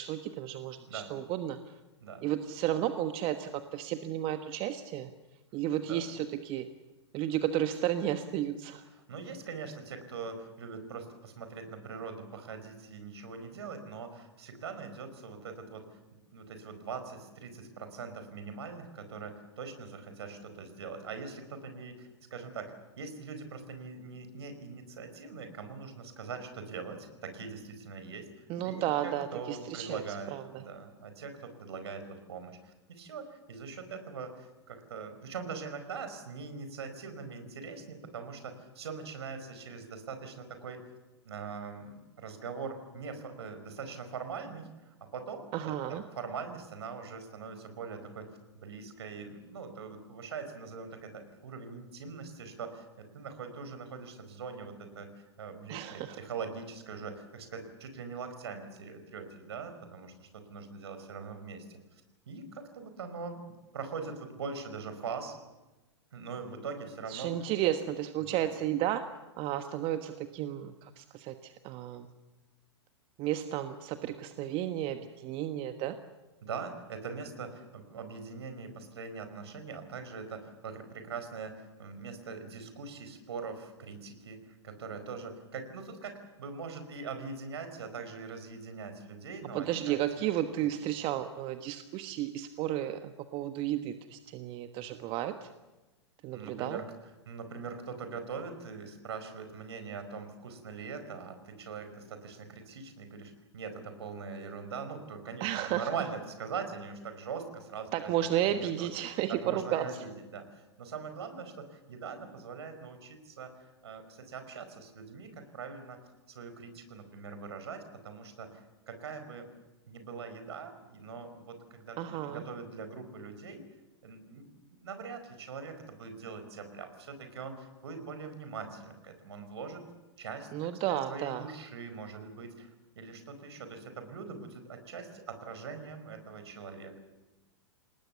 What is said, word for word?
шашлыки, там же может быть что Да, угодно. И да, вот все равно получается как-то все принимают участие? Или вот есть да. все-таки люди, которые в стороне остаются? Ну, есть, конечно, те, кто любит просто посмотреть на природу, походить и ничего не делать, но всегда найдется вот этот вот, вот эти вот двадцать-тридцать процентов минимальных, которые точно захотят что-то сделать. А если кто-то не, скажем так, есть люди просто не, не, не инициативные, кому нужно сказать, что делать, такие действительно есть, Ну и да, те, да, такие кто встречаются, предлагает, правда. да, а те, кто предлагает вот помощь. И все. И за счет этого как-то, причем даже иногда с неинициативными интереснее, потому что все начинается через достаточно такой а, разговор не фо- э, достаточно формальный, а потом вот эта Ага. формальность, она уже становится более такой близкой, ну, то повышается, назовем так это, уровень интимности, что э, ты, наход- ты уже находишься в зоне вот этой э, близкой, психологической уже, так сказать, чуть ли не локтями те- третесь, да, потому что что-то нужно делать все равно вместе. И как-то вот оно проходит вот больше даже фаз, но в итоге все Слушай, равно, интересно, то есть получается еда а, становится таким, как сказать, а, местом соприкосновения, объединения, да? да, это место об- объединения и построения отношений, а также это пр- прекрасное э, место дискуссий, споров, критики, которое тоже, как, ну тут как бы может и объединять, а также и разъединять людей, А но подожди, а отчасти. какие вот ты встречал э, дискуссии и споры по поводу еды? То есть они тоже бывают? Ты Например, к- наблюдал? например, кто-то готовит и спрашивает мнение о том, вкусно ли это, а ты человек достаточно критичный и говоришь, нет, это полная ерунда. Ну, то, конечно, это нормально это сказать, а не уж так жестко сразу Так можно и каждому не готовить. обидеть и Так можно и поругаться. обидеть, да. Но самое главное, что еда, она позволяет научиться, э, кстати, общаться с людьми, как правильно свою критику, например, выражать, потому что какая бы ни была еда, и- но вот когда Ага. кто-то готовит для группы людей, н- навряд ли человек это будет делать тяп-ляп. Все-таки он будет более внимательным к этому. Он вложит часть, Ну так да, сказать, своей да. души, может быть, или что-то еще. То есть это блюдо будет отчасти отражением этого человека.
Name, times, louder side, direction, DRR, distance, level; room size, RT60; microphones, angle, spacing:
voice 1, 0.0-1.8 2.2-5.1 5.5-6.7 7.1-8.8 28.5-30.0 30.3-30.6 45.5-46.0 55.7-56.2 67.1-69.0 69.4-72.1 73.2-76.0 89.5-95.5 96.2-96.8 105.4-105.9 107.9-110.0 122.0-122.4 130.5-131.5, right 12 dB, 40° right, 8 dB, 1.3 m, -33 dB
voice 2, 9.1-16.0 16.3-30.3 30.6-40.8 41.2-48.3 48.5-55.1 55.4-61.8 62.3-65.3 66.1-67.3 68.2-68.4 76.4-90.0 96.3-96.8 97.2-108.1 108.4-108.9 109.3-116.0 116.3-118.6 118.9-119.5 119.9-122.0 122.2-123.6 124.0-124.4 124.7-129.8 130.2-130.5 131.1-137.0, right 5 dB, 70° right, 8 dB, 4.8 m, -42 dB
29.0 x 19.5 x 7.0 m, 1.1 s
figure-of-eight pair, 100°, 14 cm